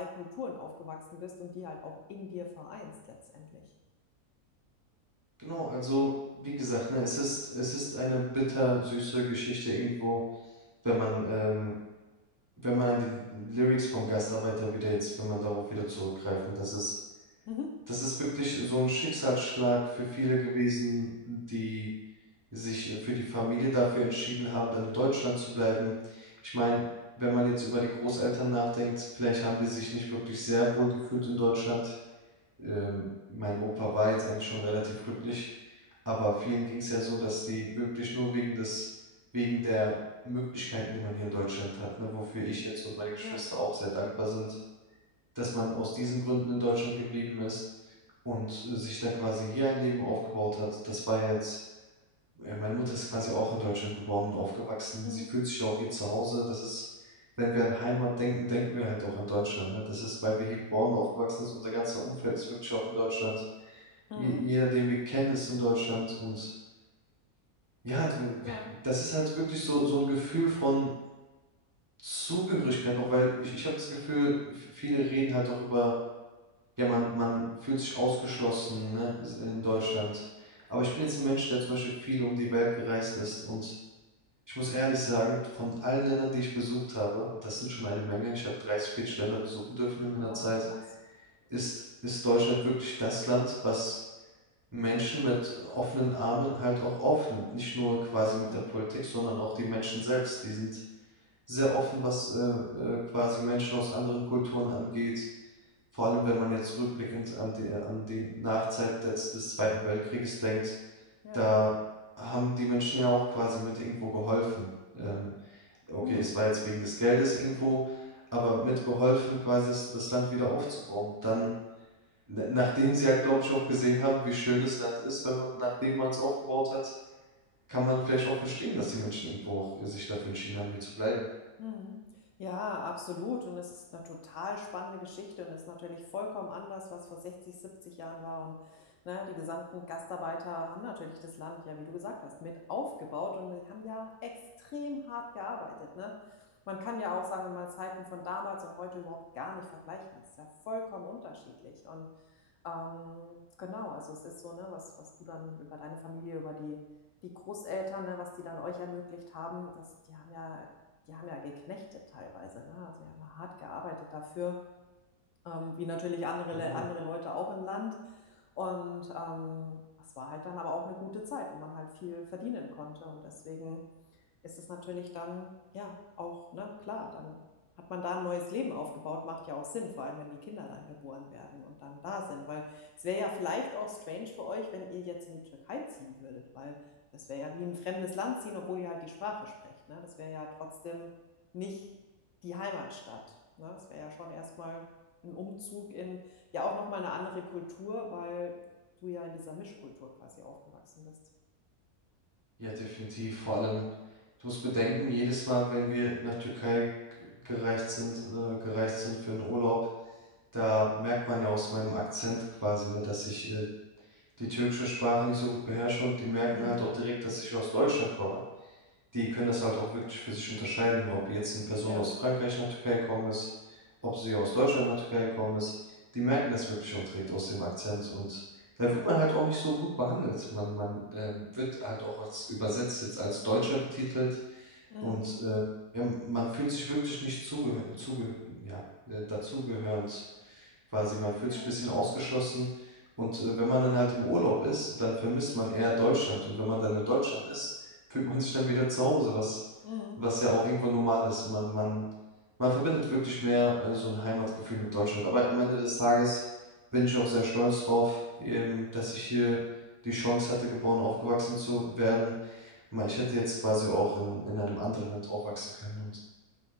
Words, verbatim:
Kulturen aufgewachsen bist und die halt auch in dir vereinst letztendlich. Genau, also wie gesagt, ne, es ist, es ist eine bitter-süße Geschichte irgendwo, wenn man, ähm, wenn man an die Lyrics vom Gastarbeiter wieder jetzt, wenn man darauf wieder zurückgreift, und das ist, mhm. das ist wirklich so ein Schicksalsschlag für viele gewesen, die sich für die Familie dafür entschieden haben, dann in Deutschland zu bleiben. Ich meine, wenn man jetzt über die Großeltern nachdenkt, vielleicht haben die sich nicht wirklich sehr wohl gefühlt in Deutschland. Ähm, mein Opa war jetzt eigentlich schon relativ glücklich, aber vielen ging es ja so, dass die wirklich nur wegen des, wegen der Möglichkeiten, die man hier in Deutschland hat, ne, wofür ich jetzt und meine Geschwister auch sehr dankbar sind, dass man aus diesen Gründen in Deutschland geblieben ist und sich da quasi hier ein Leben aufgebaut hat. Das war jetzt, meine Mutter ist quasi auch in Deutschland geboren und aufgewachsen. Sie fühlt sich auch wie zu Hause. Das ist, wenn wir an Heimat denken, denken wir halt auch an Deutschland. Ne? Das ist, weil wir hier geboren und aufgewachsen sind. Unser ganzer Umfeld ist wirklich auch in Deutschland. Mhm. Jeder, den wir kennen, ist in Deutschland. Und ja, das ist halt wirklich so, so ein Gefühl von Zugehörigkeit. Auch weil ich, ich habe das Gefühl, viele reden halt auch über, ja, man, man fühlt sich ausgeschlossen, ne, in Deutschland. Aber ich bin jetzt ein Mensch, der zum Beispiel viel um die Welt gereist ist, und ich muss ehrlich sagen, von allen Ländern, die ich besucht habe, das sind schon eine Menge, ich habe dreißig, vierzig Länder besuchen dürfen in der Zeit, ist, ist Deutschland wirklich das Land, was Menschen mit offenen Armen halt auch aufnimmt. Nicht nur quasi mit der Politik, sondern auch die Menschen selbst. Die sind sehr offen, was äh, quasi Menschen aus anderen Kulturen angeht. Vor allem, wenn man jetzt rückblickend an die, an die Nachzeit des, des Zweiten Weltkrieges denkt, ja. Da haben die Menschen ja auch quasi mit irgendwo geholfen. Ähm, okay, es war jetzt wegen des Geldes irgendwo, aber mitgeholfen, quasi das, das Land wieder aufzubauen. Dann, nachdem sie halt, glaube ich, auch gesehen haben, wie schön das Land ist, wenn man, nachdem man es aufgebaut hat, kann man vielleicht auch verstehen, dass die Menschen irgendwo auch sich dafür entschieden haben, hier zu bleiben. Mhm. Ja, absolut. Und es ist eine total spannende Geschichte und ist natürlich vollkommen anders, was vor sechzig, siebzig Jahren war. Und ne, die gesamten Gastarbeiter haben natürlich das Land, ja, wie du gesagt hast, mit aufgebaut, und die haben ja extrem hart gearbeitet. Ne? Man kann ja auch sagen, wenn man Zeiten von damals und heute überhaupt gar nicht vergleichen, das ist ja vollkommen unterschiedlich. Und ähm, genau, also es ist so, ne, was, was du dann über deine Familie, über die, die Großeltern, ne, was die dann euch ermöglicht haben, das, die haben ja Die haben ja geknechtet teilweise, ne? Also die haben hart gearbeitet dafür, ähm, wie natürlich andere, andere Leute auch im Land. Und ähm, das war halt dann aber auch eine gute Zeit, wo man halt viel verdienen konnte. Und deswegen ist es natürlich dann, ja, auch, ne, klar, dann hat man da ein neues Leben aufgebaut, macht ja auch Sinn, vor allem wenn die Kinder dann geboren werden und dann da sind. Weil es wäre ja vielleicht auch strange für euch, wenn ihr jetzt in die Türkei ziehen würdet, weil das wäre ja wie ein fremdes Land ziehen, obwohl ihr halt die Sprache sprecht. Ne? Das wäre ja trotzdem nicht die Heimatstadt. Ne? Das wäre ja schon erstmal ein Umzug in, ja auch nochmal eine andere Kultur, weil du ja in dieser Mischkultur quasi aufgewachsen bist. Ja, definitiv. Vor allem, du musst bedenken, jedes Mal, wenn wir nach Türkei gereist sind, äh, gereist sind für einen Urlaub, da merkt man ja aus meinem Akzent quasi, ne, dass ich äh, die türkische Sprache nicht so gut beherrsche, und die merken halt auch direkt, dass ich aus Deutschland komme. Die können das halt auch wirklich für sich unterscheiden, ob jetzt eine Person aus Frankreich nach Türkei gekommen ist, ob sie aus Deutschland nach Türkei gekommen ist. Die merken das wirklich auch direkt aus dem Akzent, und da wird man halt auch nicht so gut behandelt. Man, man äh, wird halt auch als übersetzt jetzt als Deutscher betitelt, mhm. und äh, ja, man fühlt sich wirklich nicht zuge zuge ja, äh, dazugehörend. Quasi, man fühlt sich ein bisschen ausgeschlossen. Und äh, wenn man dann halt im Urlaub ist, dann vermisst man eher Deutschland. Und wenn man dann in Deutschland ist, fühlt man sich dann wieder zu Hause, was, mhm. was ja auch irgendwo normal ist. Man, man, man verbindet wirklich mehr äh, so ein Heimatgefühl mit Deutschland. Aber am Ende des Tages bin ich auch sehr stolz drauf, eben, dass ich hier die Chance hatte, geboren und aufgewachsen zu werden. Ich hätte jetzt quasi auch in, in einem anderen Land aufwachsen können. Und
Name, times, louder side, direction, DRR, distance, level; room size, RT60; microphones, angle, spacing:
voice 1, 0.0-3.6 17.5-17.7 43.2-43.5 55.0-55.3 64.1-64.5 68.4-68.7 90.2-90.8 98.4-98.6 111.2-111.6 116.0-116.3 131.6-132.0 132.4-146.2 146.7-152.1 152.6-156.8 157.2-160.7 161.1-164.6 165.4-168.0 168.2-169.8 170.2-173.8 174.4-177.4 177.8-185.4 185.7-186.8 187.1-191.1 191.5-191.9 192.4-193.2 193.6-194.9 195.2-198.6 199.0-201.1 216.5-216.8 221.8-222.1 228.9-229.0 234.9-235.3 241.5-241.7 249.8-250.2, left 4 dB, 70° left, 2 dB, 0.9 m, -39 dB
voice 2, 5.4-6.1 6.3-10.2 10.8-11.7 12.6-16.9 17.9-21.9 22.5-26.8 27.2-31.9 32.6-35.5 36.1-38.8 39.3-39.9 40.2-44.6 45.4-47.6 48.2-51.6 52.4-56.8 57.4-63.8 64.2-66.5 67.8-68.6 68.8-70.9 72.0-75.9 76.8-83.7 84.5-90.6 91.5-91.7 92.0-94.0 94.7-98.5 98.7-100.7 101.5-105.2 105.9-110.7 111.3-111.7 112.2-114.7 114.9-115.6 115.9-118.0 118.3-121.5 122.3-126.9 127.7-131.2 166.6-166.8 202.6-203.8 204.4-206.9 207.2-209.8 210.5-213.7 214.4-218.4 219.1-225.7 226.1-228.4 228.8-235.6 235.9-247.7 248.1-249.6 250.2-252.0 252.6-256.4 256.9-259.6 260.0-266.2, equal, 20° right, -7 dB, 0.5 m, -30 dB
5.1 x 2.7 x 2.3 m, 1.1 s
omnidirectional pair, 1.5 m